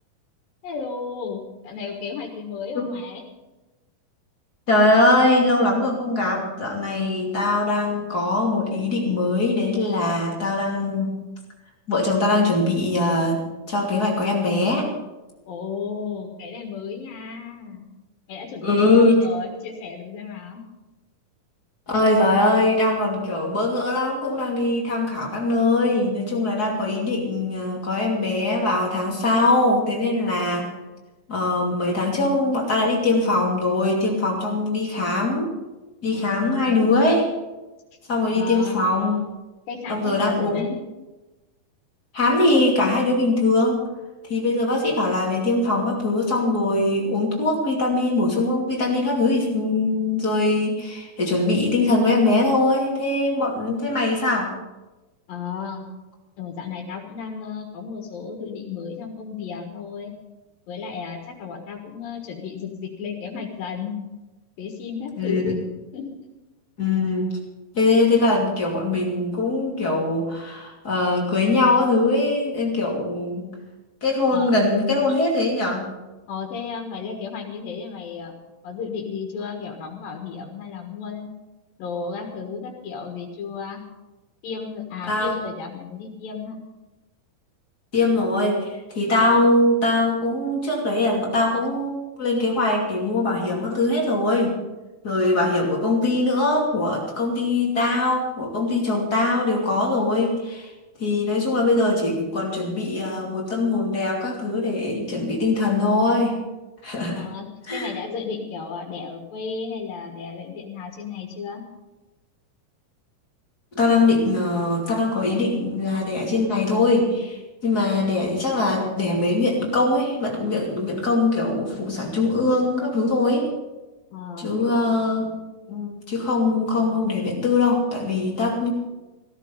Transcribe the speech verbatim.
Hello, dạo này có kế hoạch gì mới không mày? Trời ơi, lâu lắm rồi không gặp. Dạo này tao đang có một ý định mới, đấy là tao đang vợ chồng tao đang chuẩn bị ờ, cho kế hoạch có em bé. Ồ, cái này mới nha. Mày đã chuẩn bị đến đâu Ừ. rồi? Chia sẻ thử xem nào. Ơi trời ơi, đang còn kiểu bỡ ngỡ lắm, cũng đang đi tham khảo các nơi. Nói chung là đang có ý định ờ, có em bé vào tháng sau. Thế nên là ờ, mấy tháng trước bọn ta đã đi tiêm phòng rồi, tiêm phòng trong đi khám, đi khám hai đứa ấy. Xong rồi đi tiêm À, phòng, cái khám xong gì rồi đang rồi đấy? uống. Khám thì cả hai đứa bình thường, thì bây giờ bác sĩ bảo là về tiêm phòng các thứ, xong rồi uống thuốc vitamin, bổ sung vitamin các thứ thì rồi để chuẩn bị tinh thần của em bé thôi. Thế bọn thế mày sao? À, ở dạo này tao cũng đang ờ, có một số dự định mới trong công việc thôi. Với lại à, chắc là bọn tao cũng ờ, chuẩn bị dục dịch lên kế hoạch dần. Kế xin các thứ. Ừ. Ừ. Thế, thế là kiểu bọn mình cũng kiểu ờ, cưới nhau các thứ ấy, em kiểu kết hôn Ờ, gần kết hôn hết đấy nhở. ờ, thế ờ, mày lên kế hoạch như thế thì mày ờ, có dự định gì chưa? Kiểu đóng bảo hiểm hay là mua đồ các thứ các kiểu gì chưa? Tiêm à tiêm rồi Tao chả phải muốn đi tiêm á. tiêm rồi, thì tao tao cũng trước đấy là bọn tao cũng lên kế hoạch để mua bảo hiểm các thứ hết rồi, rồi bảo hiểm của công ty nữa, của công ty tao, của công ty chồng tao đều có rồi. Thì nói chung là bây giờ chỉ còn chuẩn bị ờ, một tâm hồn đẹp các thứ để chuẩn bị tinh thần thôi. Ờ, thế mày đã dự định kiểu ờ, đẻ ở quê hay là đẻ ở bệnh viện nào trên này chưa? Tao đang định ờ, tao đang có ý định là đẻ trên này thôi, nhưng mà đẻ thì chắc là đẻ mấy viện công ấy, bệnh viện viện công kiểu phụ sản trung ương các thứ thôi ấy. Ờ, chứ ờ, chứ không không không để viện tư đâu, tại vì ta cũng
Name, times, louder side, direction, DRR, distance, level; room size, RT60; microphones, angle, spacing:
voice 1, 0.6-3.2 15.5-17.9 18.3-20.6 36.1-36.8 38.3-38.9 39.7-40.7 55.3-55.8 56.4-60.1 60.7-64.0 64.6-65.6 65.9-66.1 74.3-74.6 76.3-78.3 78.6-81.4 81.8-83.8 84.4-86.6 101.3-101.7 107.1-111.6 124.1-124.5, left 5 dB, 90° left, 1 dB, 3.4 m, -33 dB
voice 2, 4.7-11.2 11.9-14.9 18.6-19.1 21.9-30.7 31.3-35.5 36.0-37.3 38.1-39.2 39.9-40.8 42.1-43.8 44.2-54.5 65.2-65.4 66.8-67.3 67.7-73.5 74.0-75.9 85.1-85.4 87.9-94.5 95.0-100.7 101.0-106.4 106.8-107.2 107.7-107.9 113.7-123.5 124.4-125.3 125.7-128.7, left 2 dB, 30° left, -1 dB, 2.9 m, -22 dB
16.0 x 13.0 x 5.5 m, 1.1 s
omnidirectional pair, 3.9 m